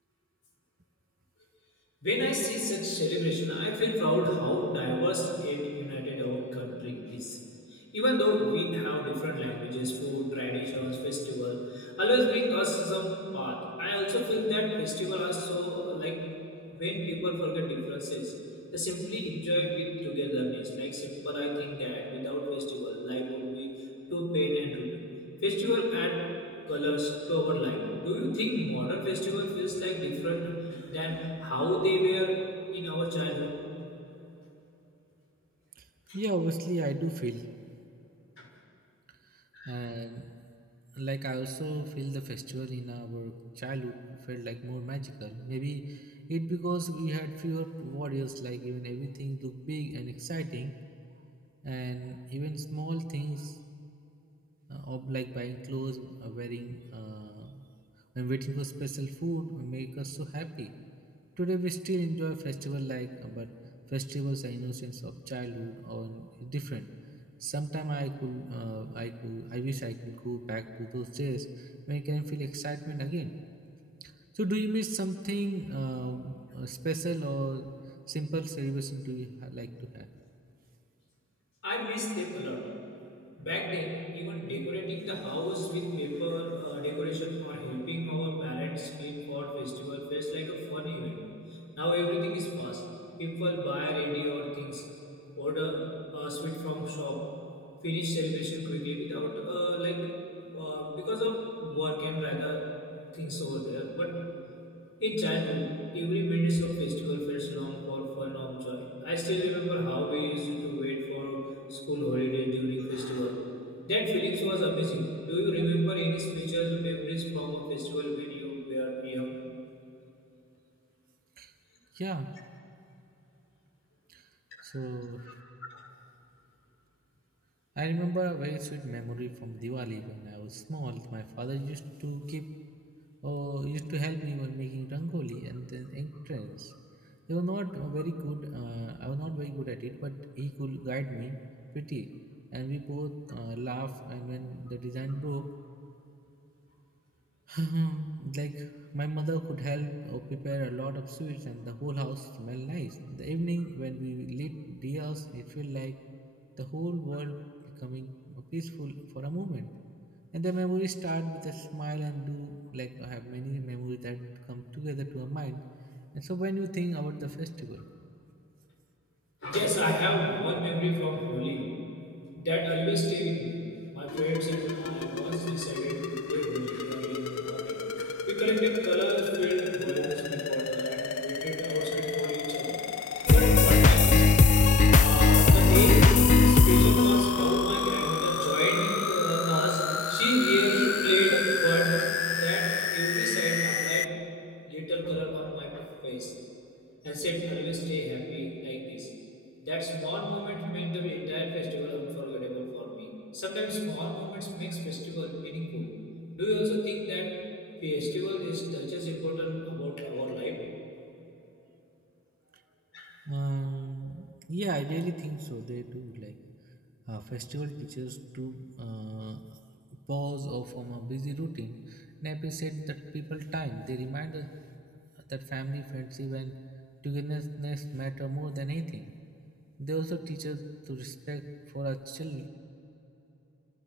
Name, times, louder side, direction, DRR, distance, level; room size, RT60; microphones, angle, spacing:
voice 1, 2.0-7.4 7.7-16.3 16.7-18.3 18.7-23.7 24.1-25.0 25.4-26.3 26.7-32.4 32.7-33.5 36.1-36.2 38.4-38.5 39.5-39.7 81.6-82.6 83.4-91.2 91.8-92.8 93.2-94.8 95.4-97.2 97.8-100.1 100.5-102.6 103.1-104.3 105.0-111.4 111.7-113.4 113.9-119.4 125.7-125.8 169.4-171.7 172.3-173.6 173.9-182.8 183.3-184.5 184.9-192.1 192.4-194.1 194.7-196.3 197.0-199.1 199.7-205.9 206.3-207.3 207.8-210.6 212.9-213.1 214.0-214.1, equal, 60° left, 0 dB, 6.5 m, -31 dB
voice 2, 36.1-37.5 39.3-40.3 40.9-50.7 51.6-53.6 54.7-57.7 58.1-60.7 61.4-63.5 63.9-66.9 67.4-73.3 74.0-77.7 78.1-80.1 121.4-121.5 121.9-122.3 124.1-124.2 124.6-125.3 127.8-132.5 133.2-136.7 137.3-141.4 141.7-142.1 142.5-145.5 147.5-156.0 156.6-157.4 157.8-159.7 160.3-164.2 164.5-165.6 166.1-167.8 184.6-184.7 213.3-216.4 217.1-219.5 220.1-224.5 225.3-226.6 227.0-229.1 229.8-230.6 230.9-231.4 231.7-232.5, right 2 dB, 40° right, 7 dB, 1.2 m, -35 dB
sound 1, 174.1-194.0, left 7 dB, 80° left, 0.6 m, -32 dB
sound 2, 183.3-188.0, left 4 dB, 35° left, 0.5 m, -19 dB
30.0 x 28.5 x 6.6 m, 2.9 s
head